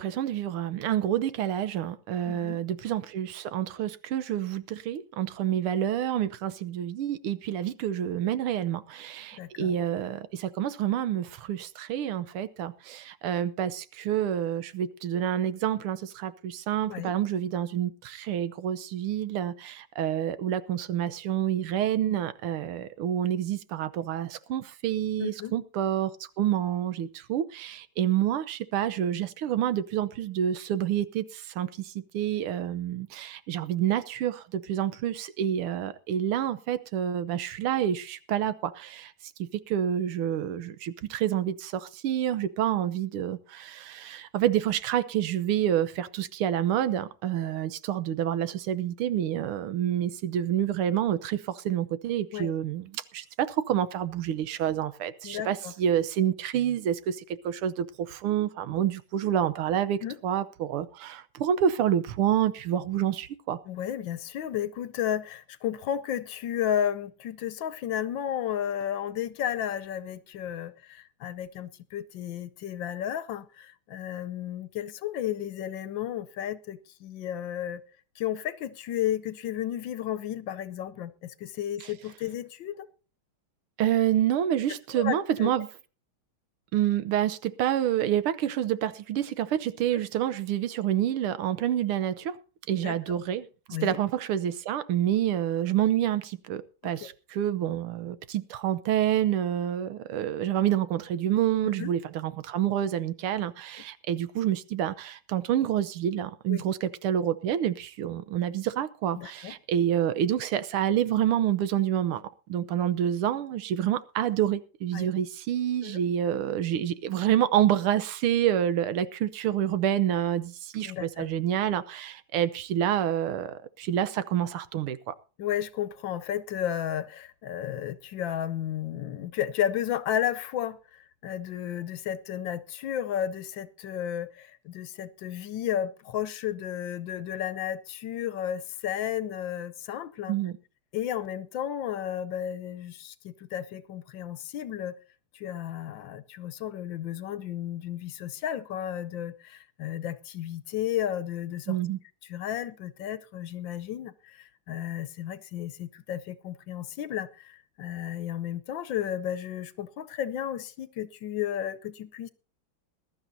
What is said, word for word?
L'impression de vivre, heu, un gros décalage, Mmh mh. heu, de plus en plus entre ce que je voudrais, entre mes valeurs, mes principes de vie et puis la vie que je mène réellement D'accord. et heu et ça commence vraiment à me frustrer, en fait, heu, parce que, heu, je vais te donner un exemple, hein, ce sera plus simple. Par Oui. exemple, je vis dans une très grosse ville, heu, où la consommation y règne, heu, où on existe par rapport à ce qu'on fait, Mmh ce mh. qu'on porte, ce qu'on mange et tout et moi, je sais pas, je j'aspire vraiment à de plus en plus de sobriété, de simplicité, hem, j'ai envie de nature de plus en plus et heu et là, en fait, heu, bah, je suis là et je suis pas là, quoi. Ce qui fait que je je j'ai plus très envie de sortir, j'ai pas envie de en fait, des fois, je craque et je vais, heu, faire tout ce qui est à la mode, heu, histoire de d'avoir de la sociabilité, mais heu, mais c'est devenu vraiment, heu, très forcé de mon côté et puis, Ouais. hem, je sais pas trop comment faire bouger les choses, en fait. Je sais pas D'accord. si, heu, c'est une crise, est-ce que c'est quelque chose de profond? Enfin bon, du coup, je voulais en parler avec Mmh. toi pour, heu, pour un peu faire le point et puis voir où j'en suis, quoi. Ouais, bien sûr. Beh, écoute, heu, je comprends que tu, hem, tu te sens finalement, heu, en décalage avec, heu, avec un petit peu tes tes valeurs. Hem, quels sont les les éléments en fait qui, heu, qui ont fait que tu es que tu es venu vivre en ville, par exemple? Est-ce que c'est c'est pour tes études? Heu, non, mais Que justement, en fait, moi, v mmh, bah, c'était pas, heu, il y avait pas quelque chose de particulier. C'est qu'en fait, j'étais justement, je vivais sur une île en plein milieu de la nature et j'ai D'accord. adoré. C'était la Oui. première fois que je faisais ça, mais heu, je m'ennuyais un petit peu parce que bon, heu, petite trentaine, heu heu, j'avais envie de rencontrer du monde, je Mmh mh. voulais faire des rencontres amoureuses, amicales et du coup, je me suis dit: «Ben, tentons une grosse ville, une Oui, grosse capitale européenne et puis on on avisera, quoi» d'accord. et heu et donc ça ça allait vraiment à mon besoin du moment. Donc pendant deux ans, j'ai vraiment adoré Ouais. vivre ici. Mmh J'ai, heu, j'ai j'ai vraiment embrassé, heu, le la culture urbaine, heu, d'ici. Je mh. trouvais ça D'accord. génial et puis là, heu, puis là, ça commence à retomber, quoi. Ouais, je comprends. En fait, heu heu, tu as, mmh, tu as tu as besoin à la fois, heu, de de cette nature, heu, de cette, heu, de cette vie, heu, proche de de de la nature, heu, saine, heu, simple Mmh mh. et en même temps, heu, bah, ce qui est tout à fait compréhensible, tu as tu ressens le le besoin d'une d'une vie sociale quoi, de, heu, d'activités, heu, de de Mmh sorties mh. culturelles peut-être, j'imagine. Heu, c'est vrai que c'est c'est tout à fait compréhensible, heu et en même temps, je bah, je je comprends très bien aussi que tu, heu, que tu puisses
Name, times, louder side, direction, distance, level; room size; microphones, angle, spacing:
voice 1, 0.0-39.1 39.4-63.6 83.8-85.7 86.7-92.4 92.7-93.5 93.8-112.2 112.5-125.1 140.3-140.5 151.7-152.0, right 10 dB, 90° right, 1.8 m, -28 dB
voice 2, 2.3-2.6 9.3-9.8 16.9-17.1 25.2-25.5 52.3-52.5 55.2-55.7 60.0-60.2 63.7-77.8 78.2-82.9 84.9-85.5 89.9-90.0 92.7-92.9 93.7-94.0 96.8-97.1 101.8-101.9 106.5-106.6 109.1-109.5 114.9-115.1 115.8-116.0 120.8-121.3 125.4-140.3 140.9-144.9 145.3-151.8 152.3-162.3, left 10 dB, 70° left, 1.4 m, -33 dB
21.0 x 12.0 x 2.7 m
omnidirectional pair, 2.3 m